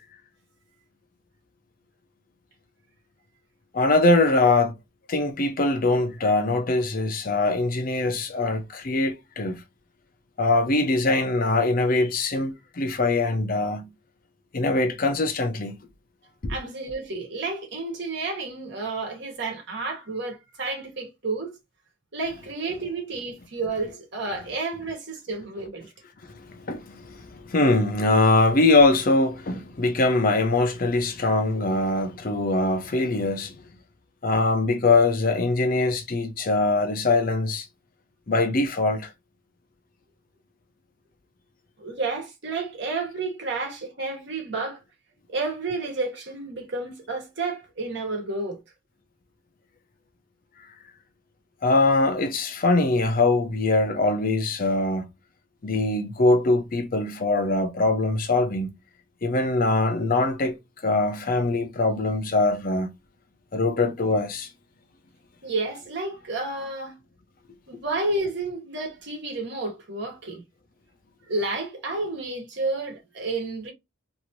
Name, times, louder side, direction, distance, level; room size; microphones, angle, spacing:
voice 1, 3.7-4.7 5.1-9.6 10.4-13.9 14.5-15.7 16.4-16.6 26.3-33.6 34.2-37.7 38.3-39.1 51.6-55.0 55.6-58.7 59.2-60.6 60.8-62.9 63.5-64.5, left 2 dB, 40° left, 0.6 m, -22 dB
voice 2, 16.5-21.6 22.1-25.9 41.8-44.8 45.3-48.6 65.4-67.0 67.7-70.4 71.3-73.7, right 3 dB, 55° right, 1.2 m, -31 dB
3.0 x 2.6 x 2.5 m
head